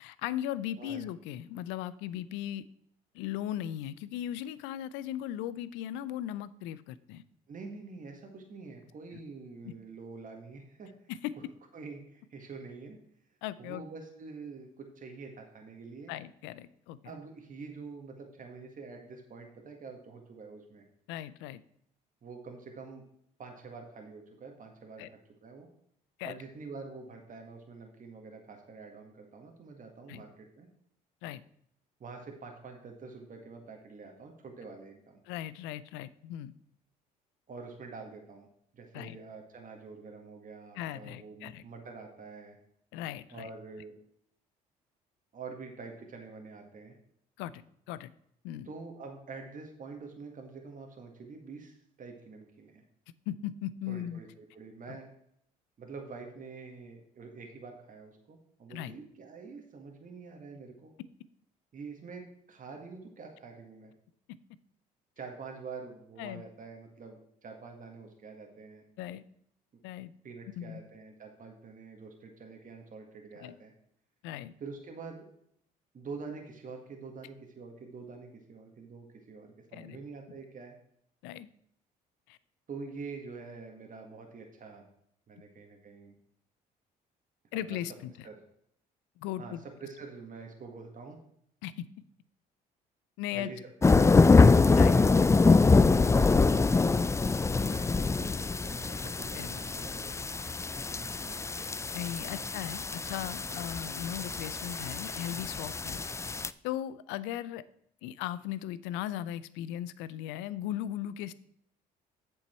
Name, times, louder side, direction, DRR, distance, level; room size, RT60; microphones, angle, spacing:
voice 1, 0.0-2.6 3.1-7.2 9.6-9.7 11.1-11.3 13.4-13.8 16.1-17.0 21.1-21.6 25.0-25.1 26.2-26.3 30.1-30.2 31.2-31.4 35.3-36.5 38.9-39.2 40.8-41.6 42.9-43.5 47.4-48.1 48.4-48.7 53.3-54.2 54.9-55.0 58.7-58.9 66.2-66.4 69.0-69.2 69.8-70.1 70.6-70.8 73.4-73.5 74.2-74.5 79.7-80.0 81.2-81.5 82.3-82.4 87.5-88.1 89.2-89.6 91.6-91.7 93.2-93.5 94.8-95.0 99.3-99.6 101.9-107.6 108.0-111.3, left 12 dB, 75° left, 17 dB, 0.5 m, -38 dB
voice 2, 7.5-11.1 11.7-13.0 13.6-16.1 17.0-20.8 22.2-23.0 23.4-25.7 26.2-30.7 32.0-35.2 37.5-38.5 38.7-42.6 43.3-43.9 45.3-46.9 48.6-52.8 53.9-55.1 55.8-60.9 61.7-63.9 65.2-68.8 69.7-69.8 70.2-73.7 74.6-75.2 75.9-80.7 82.7-84.9 85.3-86.1 87.7-87.8 88.2-88.4 89.4-91.2 93.3-94.1 94.4-97.1 97.6-100.2 101.0-101.5 102.1-102.3, right 4 dB, 45° right, 2 dB, 1.7 m, -46 dB
sound 1, 93.8-106.5, left 4 dB, 15° left, 0.4 m, -24 dB
8.0 x 7.0 x 4.4 m, 0.69 s
hypercardioid pair, 60°, 19 cm